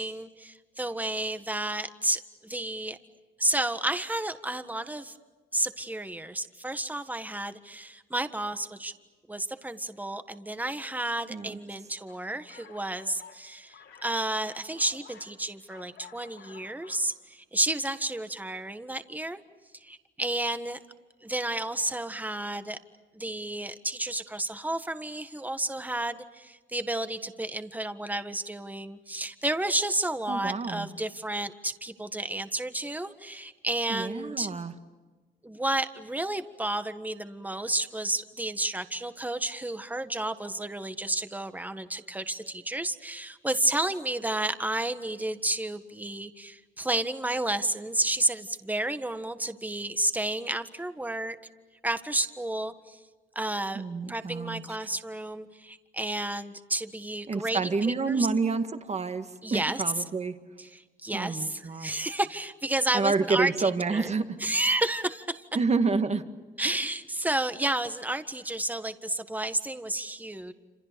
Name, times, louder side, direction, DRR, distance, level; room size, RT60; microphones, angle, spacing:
voice 1, 0.0-3.0 3.4-5.1 5.5-8.9 9.3-19.4 19.8-20.8 21.2-22.8 23.1-34.5 35.4-51.4 51.8-53.0 53.3-53.8 54.1-58.3 59.4-59.8 60.6-64.1 64.4-65.5 66.6-70.5, right 1 dB, 10° right, 10 dB, 1.5 m, -31 dB
sound 1, 12.1-15.4 15.6-17.1, left 7 dB, 75° left, 4.8 m, -52 dB
voice 2, 30.3-30.9 33.9-34.7 53.7-54.6 57.3-60.4 61.1-62.1 62.9-64.4 65.5-66.2 66.6-66.8, right 4 dB, 35° right, 8 dB, 2.0 m, -28 dB
28.0 x 27.0 x 6.9 m, 1.3 s
cardioid pair, 90°, 20 cm